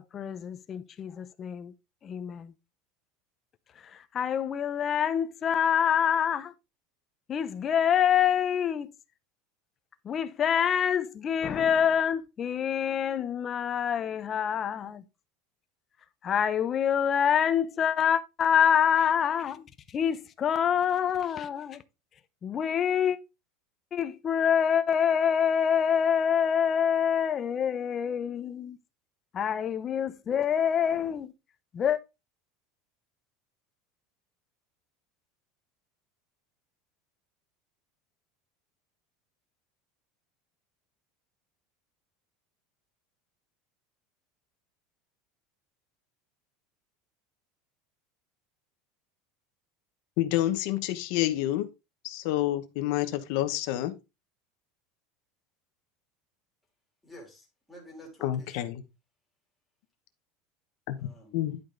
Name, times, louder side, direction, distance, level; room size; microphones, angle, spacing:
voice 1, 0.0-1.7 2.0-2.5 4.1-6.5 7.3-8.9 10.1-15.0 16.2-19.6 19.9-21.8 22.4-23.2 23.9-28.8 29.3-31.3 31.7-32.0, left 8 dB, 25° left, 0.7 m, -26 dB
voice 2, 50.2-51.7 52.0-54.0 58.2-58.8 60.9-61.6, left 14 dB, 55° left, 1.0 m, -29 dB
voice 3, 57.0-58.6 60.9-61.5, equal, 5° left, 3.2 m, -50 dB
11.0 x 5.0 x 3.9 m
cardioid pair, 170°, 0 cm